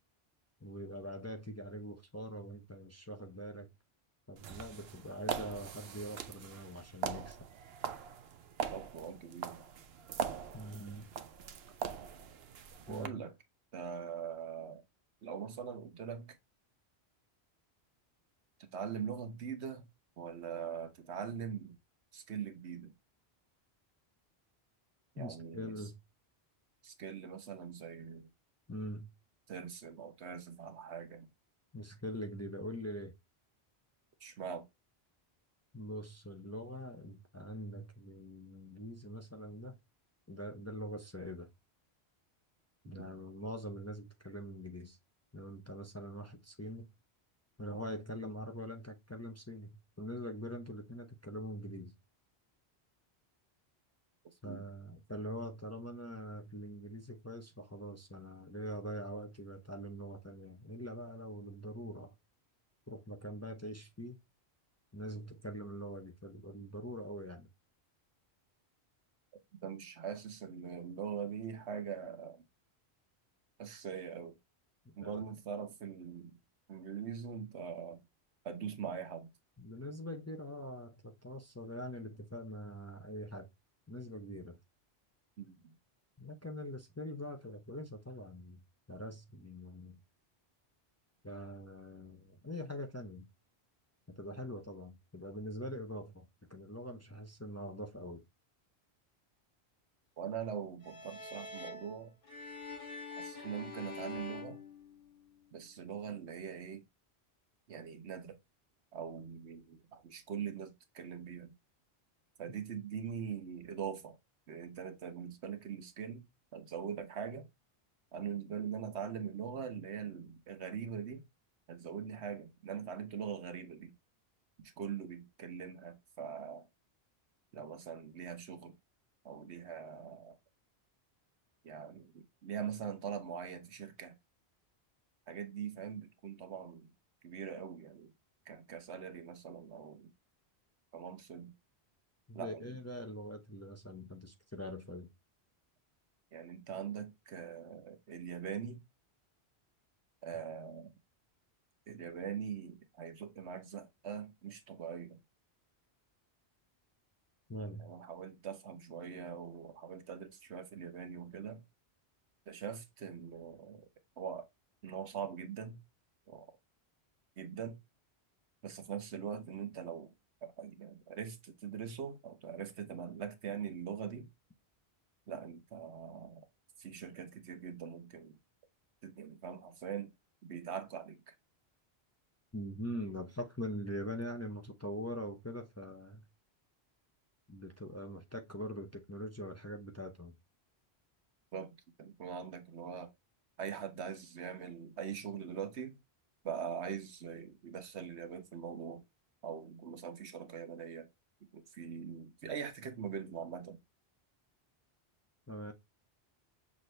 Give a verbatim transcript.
ويبقى بعدها تيجي عليك بخسارة وأنت مش واخد بالك. طب لا، بتبقى عايزة حد يوفر دماغه عشان يكسب. طب قرآن كبير. مم. بقول لك آه لو مثلا قلت لك تتعلم لغة جديدة ولا تتعلم سكيل جديدة، يعني مشكلة. سكيل مثلا زي مم. ترسم أو تعزف على حاجة. مشكلة جديدة، قول لي ليه. اشمعنى؟ بص، اللغة انت عندك الإنجليزي مثلا، ده ده ده اللغة السائدة. ده معظم الناس بتتكلم إنجليزي. لو انت مثلا واحد صيني، ولا هو هيتكلم عربي ولا انت هتتكلم صيني، بنسبة كبيرة انتوا الاتنين هتتكلموا إنجليزي. ف... مظبوط. فاللي هو طالما أنا في الإنجليزي كويس، فخلاص أنا ليه أضيع وقتي بتعلم لغة تانية، إلا بقى لو للضرورة تروح مكان بقى تعيش فيه لازم تتكلم اللغة دي، فتبقى بالضرورة أوي يعني. أنت مش حاسس إن اللغة دي حاجة أساسية أوي؟ برضه أنت تعرف في الإنجليزي أنت هتدوس مع أي حد. بنسبة كبيرة اه تتوصل يعني الاتفاق مع أي حد، نسبة كبيرة. لكن السكيل بقى تبقى كويسة طبعا، كرسم يعني، كأي حاجة تانية هتبقى حلوة طبعا، تبقى بالنسبة لي إضافة. لكن اللغة مش هحس إنها إضافة أوي. وأنا لو فكرت صراحة في الموضوع، حاسس إن أنا ممكن أتعلم لغة، بس لغة اللي هي إيه، يعني نادرة، أو مش كل الناس بتتكلم بيها، فدي تديني إضافة. يعني أنت أنت بالنسبة لك السكيل هتزودك حاجة، أنا بالنسبة لي إن أنا أتعلم اللغة اللي هي الغريبة دي هتزودني حاجة، إن أنا اتعلمت اللغة الغريبة دي مش كله بيتكلمها. فلو مثلا ليها شغل، أو ليها يعني ليها مثلا طلب معين في شركة، الحاجات دي فاهم بتكون طبعا كبيرة أوي يعني، ك- كسالري مثلا أو كمنصب. زي لا إيه بقى اللغات اللي مثلا محدش كتير عارفها دي؟ يعني أنت عندك آه، الياباني. آه، الياباني هيزق معاك زقة مش طبيعية. مالك؟ يعني أنا حاولت أفهم شوية وحاولت أدرس شوية في الياباني وكده، اكتشفت إن هو إن هو صعب جدا جدا. بس في نفس الوقت إن أنت لو يعني عرفت تدرسه أو عرفت تملكت يعني اللغة دي، لا أنت في شركات كتير جدا ممكن تت- يعني فاهم حرفيا بيتعاركوا عليك. مهم. ده بحكم إن اليابان يعني متطورة وكده، فبتبقى محتاج برضه التكنولوجيا والحاجات بتاعتهم. بالظبط، أنت بيكون عندك اللي هو أي حد عايز يعمل أي شغل دلوقتي بقى عايز يدخل اليابان في الموضوع، أو يكون مثلا في شركة يابانية، يكون في في أي احتكاك ما بينهم عامة. تمام.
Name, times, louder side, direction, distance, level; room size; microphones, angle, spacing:
voice 1, 0.6-3.7 4.3-7.4 10.5-11.1 12.9-13.3 25.2-26.0 28.7-29.1 31.7-33.2 35.7-39.8 40.3-41.5 42.8-45.0 45.3-46.9 47.6-49.7 50.0-51.9 54.4-62.1 62.9-64.2 64.9-67.5 74.9-75.1 79.6-83.5 83.9-84.6 86.2-88.6 88.9-90.0 91.2-93.3 94.1-98.2 142.3-145.1 157.5-157.9 182.5-186.2 187.5-190.3 205.5-205.7, equal, 20° left, 0.5 m, -43 dB
sound 1, 4.4-13.1, right 8 dB, 70° right, 0.8 m, -42 dB
voice 2, 8.7-9.6 12.9-13.3 13.7-14.8 15.2-16.4 18.7-19.9 20.2-21.8 22.1-22.9 25.1-25.8 26.8-28.3 29.5-31.3 34.2-34.6 42.9-43.1 54.4-54.6 69.6-72.4 73.6-74.4 75.0-76.4 76.7-78.0 78.4-79.3 85.4-85.7 100.2-102.1 103.2-104.6 105.5-106.8 107.7-108.4 108.9-111.5 112.4-114.2 114.5-116.2 116.5-117.5 118.1-121.2 121.7-123.9 124.6-126.7 127.5-128.7 129.2-130.4 131.6-134.2 135.3-136.9 137.2-138.1 138.5-140.1 140.9-141.5 142.3-142.7 146.3-148.8 150.2-150.9 151.9-155.2 157.8-161.6 162.5-163.9 164.2-164.5 164.8-165.8 166.3-166.5 167.4-167.8 168.6-170.1 170.4-174.3 175.3-176.4 176.8-178.4 179.0-180.1 180.4-181.3 191.5-193.1 193.6-196.0 196.4-199.0 199.4-201.1 201.5-203.8, right 7 dB, 85° right, 1.2 m, -42 dB
violin tuning, 100.8-105.4, left 3 dB, 55° left, 2.0 m, -46 dB
6.2 x 2.6 x 3.2 m
omnidirectional pair, 1.1 m